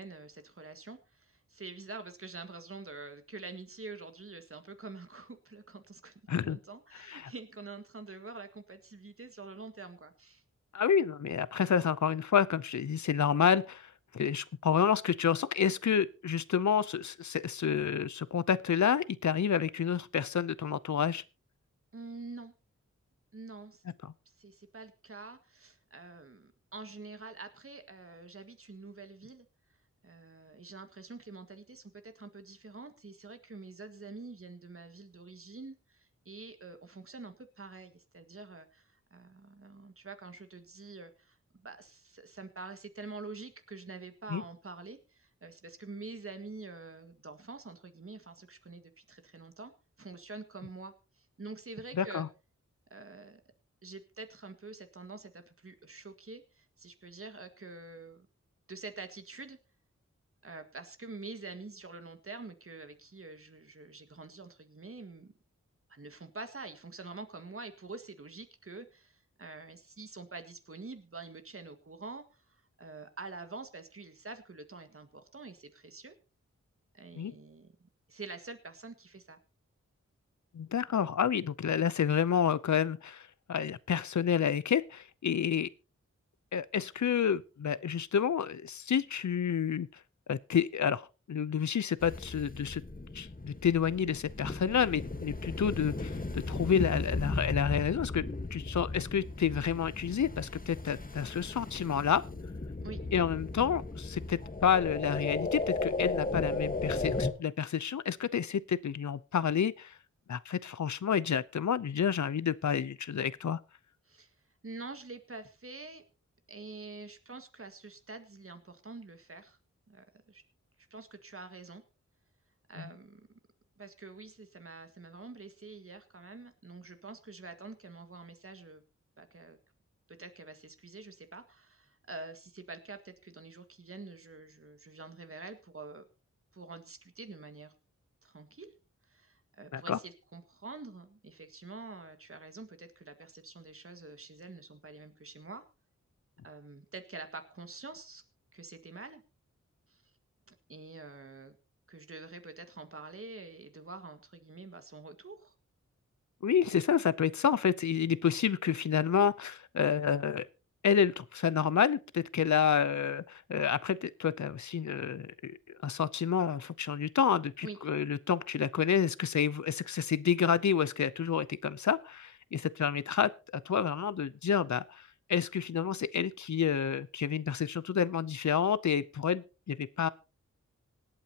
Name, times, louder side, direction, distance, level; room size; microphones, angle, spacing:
voice 1, 0.0-6.1 6.4-10.4 21.9-22.5 23.3-23.8 24.4-29.5 30.0-49.7 50.0-52.3 52.9-53.4 53.8-58.3 58.7-59.6 60.4-65.3 65.9-76.1 76.9-79.4 102.8-103.0 114.1-114.3 114.6-116.0 116.5-119.6 119.9-120.4 120.9-121.8 122.7-123.4 123.8-128.8 129.2-129.6 130.1-136.0 136.5-137.7 138.2-138.7 139.1-145.6 146.4-148.2 148.5-149.2 149.9-150.0 150.5-151.6 151.9-155.5 167.6-167.8, right 3 dB, 50° right, 1.8 m, -47 dB
voice 2, 10.7-21.2 24.0-24.1 44.3-44.4 51.9-52.3 77.2-77.3 80.5-85.7 86.5-89.9 90.3-92.8 93.1-102.2 103.1-109.9 110.3-113.6 122.8-122.9 139.7-140.0 156.4-160.5 160.8-165.6 165.8-180.1, left 8 dB, 75° left, 0.6 m, -29 dB
sound 1, 92.0-107.3, left 2 dB, 30° left, 1.3 m, -36 dB
25.5 x 8.7 x 2.8 m
wide cardioid pair, 95°, 29 cm